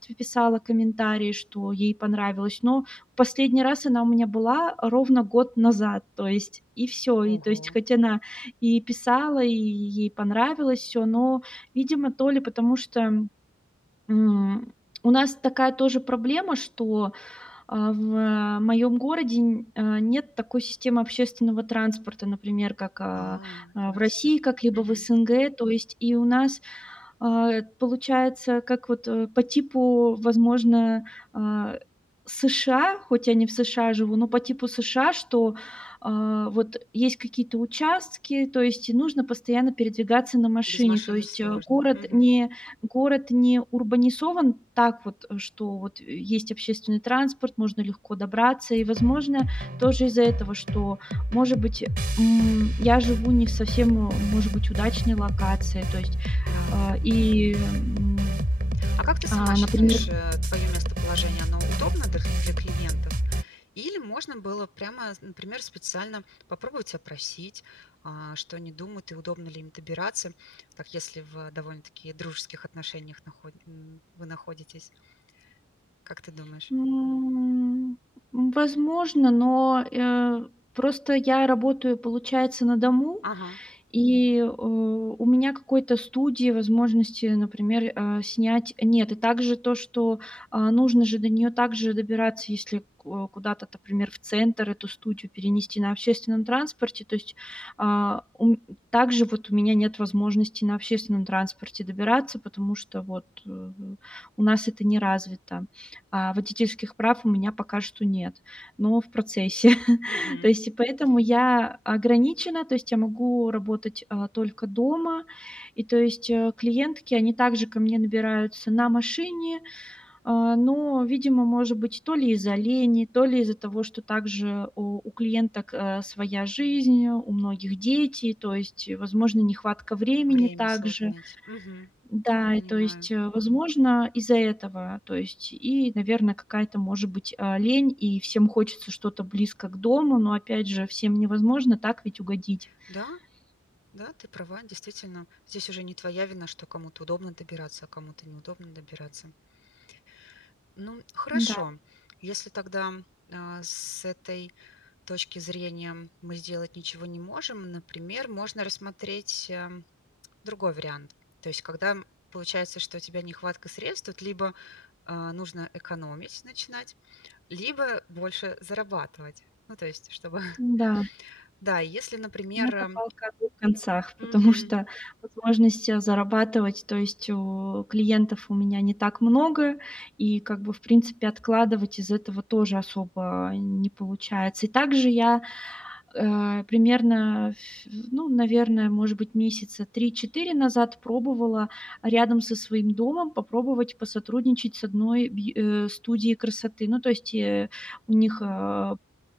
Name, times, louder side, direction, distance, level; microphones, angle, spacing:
voice 1, 0.0-6.5 6.8-13.3 14.1-14.7 15.0-31.8 32.3-51.9 52.2-58.4 59.3-60.0 76.7-78.0 78.3-80.5 80.7-83.2 83.9-98.6 98.9-131.3 132.1-142.6 142.8-142.9 151.3-151.6 170.6-171.1 172.6-199.0, equal, 5° left, 3.3 m, -24 dB
voice 2, 7.3-7.8 23.1-24.0 24.7-25.1 40.7-42.3 56.5-56.9 58.7-74.9 76.1-76.7 83.2-83.6 110.1-110.5 130.3-131.9 132.5-133.1 142.9-143.2 143.9-149.3 149.9-150.5 150.8-151.8 152.2-159.8 160.4-161.1 161.4-162.0 162.3-169.3 169.8-173.0 174.2-174.7, left 3 dB, 60° left, 5.5 m, -35 dB
sound 1, 48.8-63.4, equal, 40° right, 5.4 m, -27 dB
head